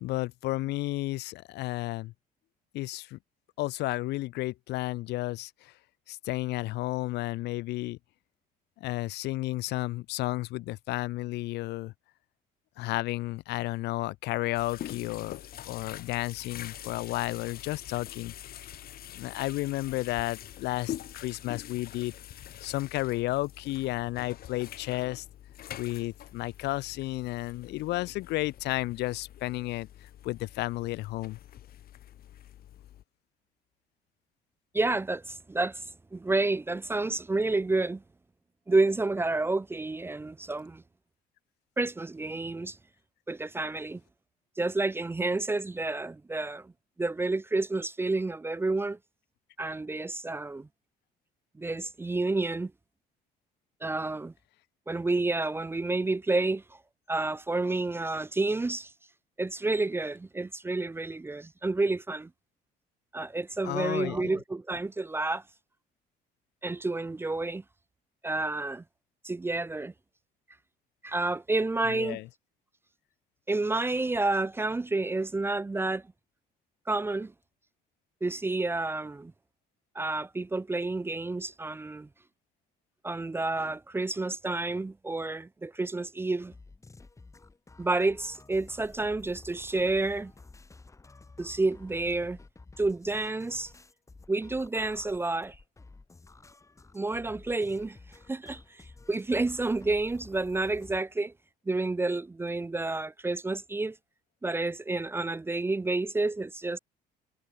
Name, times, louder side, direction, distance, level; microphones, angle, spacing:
voice 1, 0.0-2.1 2.7-3.2 3.6-5.7 6.1-8.0 8.8-11.9 12.8-15.4 15.7-18.3 19.1-22.1 22.6-25.2 25.8-29.9 30.2-31.4 63.6-64.2 71.8-72.3, left 18 dB, 85° left, 1.9 m, -32 dB
sound 1, 14.6-33.0, left 12 dB, 60° left, 4.6 m, -45 dB
voice 2, 34.7-35.8 36.1-38.0 38.7-40.8 41.8-42.8 43.3-44.0 44.6-46.7 47.0-49.0 49.6-50.7 51.6-52.7 53.8-54.3 54.9-56.6 57.1-58.9 59.4-62.3 63.1-65.4 66.6-67.6 68.2-68.8 69.2-69.9 71.0-72.2 73.5-76.0 76.9-77.3 78.2-79.3 80.0-82.1 83.0-86.5 87.8-90.3 91.4-92.4 92.8-93.7 94.3-95.6 96.9-98.0 98.3-101.3 101.7-104.0 104.4-106.8, right 2 dB, 15° right, 0.5 m, -29 dB
sound 2, 86.5-101.0, left 3 dB, 20° left, 3.9 m, -52 dB
cardioid pair, 110°, 17 cm